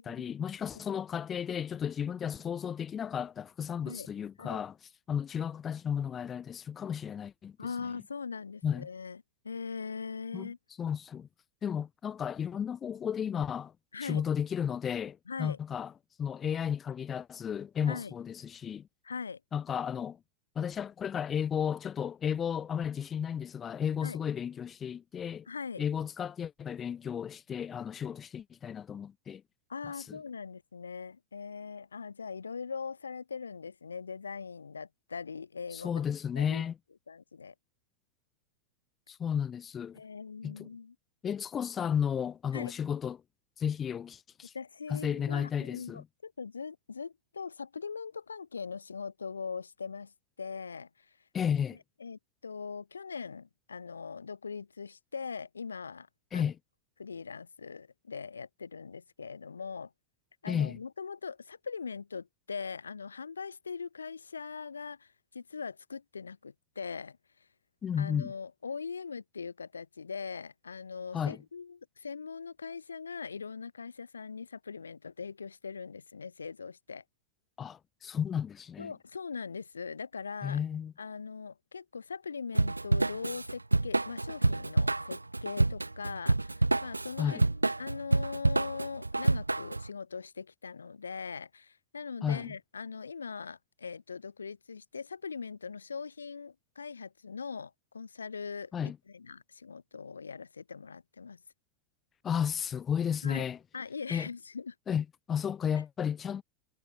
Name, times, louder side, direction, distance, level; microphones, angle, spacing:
voice 1, 0.0-4.7 5.1-7.6 8.6-8.9 10.3-10.5 10.8-11.3 11.6-13.7 14.0-15.9 16.2-18.9 19.5-20.2 20.5-25.5 25.8-29.4 30.1-30.2 35.7-36.8 39.1-40.0 40.4-40.7 41.2-43.2 43.6-44.5 44.9-46.0 51.3-51.8 56.3-56.6 60.5-60.8 67.8-68.3 71.1-71.4 77.6-78.9 80.4-80.9 87.2-87.4 92.2-92.5 98.7-99.0 102.2-103.6 104.1-104.3 104.9-106.4, left 8 dB, 25° left, 1.6 m, -33 dB
voice 2, 7.6-10.6 13.9-14.2 15.3-15.6 17.9-18.1 19.0-19.4 24.0-24.2 25.5-25.8 29.7-36.0 36.4-36.6 37.1-37.5 39.9-40.9 42.5-42.7 44.5-50.1 50.4-51.1 52.0-56.1 56.3-56.5 57.0-59.9 60.4-67.2 68.0-77.0 78.8-80.6 81.0-101.4 103.2-103.5 103.7-104.7, left 5 dB, 75° left, 5.6 m, -41 dB
Drum kit / Drum, 82.5-89.9, right 2 dB, 85° right, 0.9 m, -28 dB
figure-of-eight pair, 90°, 0 cm